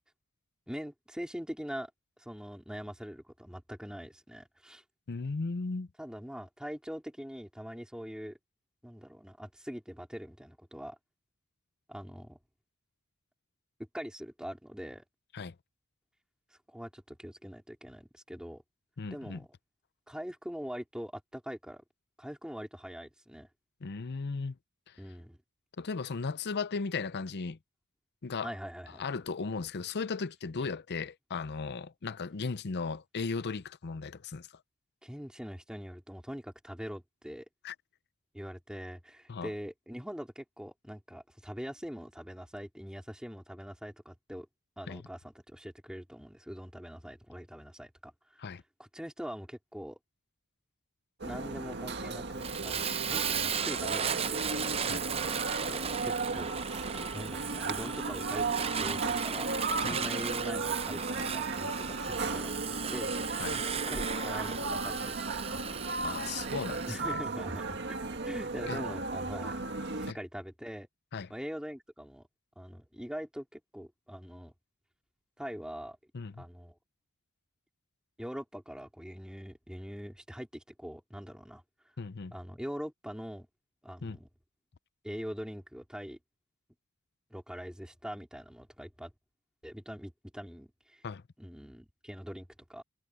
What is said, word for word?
めん精神的な、その、悩まされることは全くないですね。うーん。ただ、まあ、体調的にたまにそういう、なんだろうな、暑すぎてバテるみたいなことは、あの、うっかりするとあるので、はい。そこはちょっと気をつけないといけないんですけど、うんうん。でも、回復も割とあったかいから、回復も割と早いですね。うーん。うん。例えばその夏バテみたいな感じがはいはいはいはい。あると思うんですけど、そういった時ってどうやって、あの、なんか現地の栄養ドリンクとか飲んだりとかするんですか？現地の人によると、もうとにかく食べろって言われて、あ、で、日本だと結構なんかそう食べやすいもの食べなさいって、胃に優しいもの食べなさいとかって、あのおはい。母さんたち教えてくれると思うんです。うどん食べなさいとか、おかゆ食べなさいとか。はい。こっちの人はもう結構何でも関係なく、あの、とにかくがっつり食べろって言うから、はい。結構、なんだろうな、うどんとかおかゆとかって栄養価あるから、そんな栄養ないもの食べてもいいだろうと思ってがっつり食べろって言って、はい。しっかりと辛いものばかり食べてました。あ、そうなんですね。はい。で、でえ、も、あの、はい。しっかえ、り食べて、はい。まあ、栄養ドリンクとかも、あの、意外と結構、あの、タイは、うん。あの、ヨーロッパからこう輸入、輸入して入ってきて、こう、なんだろうな、うん、うん。あの、ヨーロッパの、あうん。の、栄養ドリンクをタイ、ローカライズしたみたいなものとかいっぱいあって、ビタミン、ビタミン、はい。うん、系のドリンクとか、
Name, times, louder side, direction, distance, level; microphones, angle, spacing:
voice 1, 0.7-1.9 2.2-4.8 6.0-8.4 8.8-11.0 11.9-12.4 13.9-15.0 16.7-18.6 19.1-19.5 20.1-21.8 22.2-23.5 25.0-25.4 28.4-29.1 30.6-30.7 35.0-37.5 38.3-44.5 44.8-48.5 48.8-50.0 51.2-54.4 55.7-56.5 57.1-63.1 63.7-65.7 66.9-67.8 68.2-69.6 69.9-70.9 71.3-72.2 72.6-74.5 75.4-76.0 76.4-76.8 78.2-81.6 82.3-83.5 83.8-84.3 85.0-86.2 87.3-89.1 89.6-91.0 91.4-92.8, equal, 5° right, 4.1 m, -43 dB
voice 2, 5.1-5.9 15.3-15.5 19.0-19.4 23.8-24.6 25.8-27.6 28.2-28.5 29.0-34.5 37.6-37.7 39.3-39.5 44.9-45.0 48.4-48.6 54.9-55.1 59.8-60.0 63.4-63.6 66.0-67.2 68.7-68.8 70.1-70.2 71.1-71.3 76.1-76.4 82.0-82.3 84.0-84.2 91.0-91.2, left 4 dB, 50° left, 0.6 m, -36 dB
sound 1, 51.2-70.1, right 3 dB, 50° right, 1.9 m, -35 dB
Fire, 52.4-67.0, right 7 dB, 25° right, 0.7 m, -36 dB
head